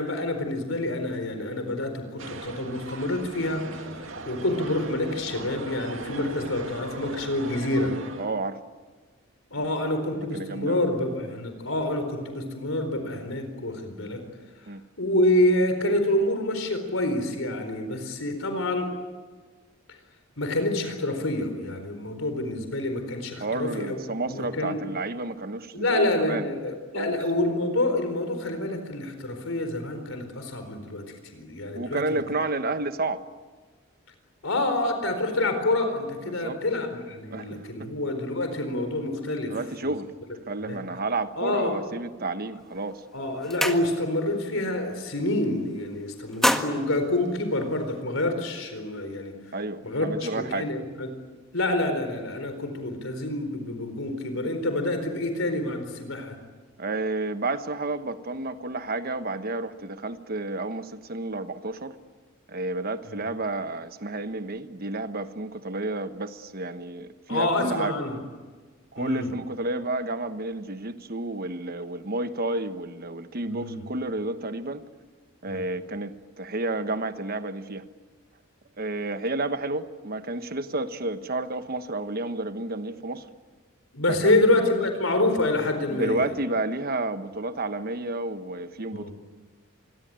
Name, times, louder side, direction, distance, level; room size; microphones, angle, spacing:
voice 1, 0.0-3.6 4.3-7.9 9.5-14.2 15.0-18.9 20.4-24.0 24.3-24.8 25.7-31.0 31.3-32.0 34.4-39.5 39.8-39.9 40.7-40.8 41.4-41.8 43.1-49.3 49.8-51.1 51.5-56.4 63.1-63.2 67.3-68.1 69.0-69.3 73.5-73.8 75.5-75.6 83.9-86.2 88.9-89.1, left 1 dB, 75° left, 4.4 m, -27 dB
sound 1, 2.2-8.4, right 3 dB, 75° right, 2.6 m, -39 dB
voice 2, 8.2-8.6 9.7-9.8 10.2-10.8 14.7-14.8 23.4-26.5 26.9-27.2 31.7-33.2 36.2-36.6 37.3-37.9 39.5-40.1 40.5-43.0 49.5-50.7 56.8-61.9 62.5-67.9 68.9-74.8 75.4-77.8 78.8-83.3 84.1-84.7 85.9-89.1, right 2 dB, 50° right, 1.3 m, -31 dB
sound 2, 42.6-42.8 43.2-44.3 44.7-44.9 45.2-45.8 46.1-48.0, equal, ahead, 1.6 m, -29 dB
26.5 x 22.0 x 8.9 m
head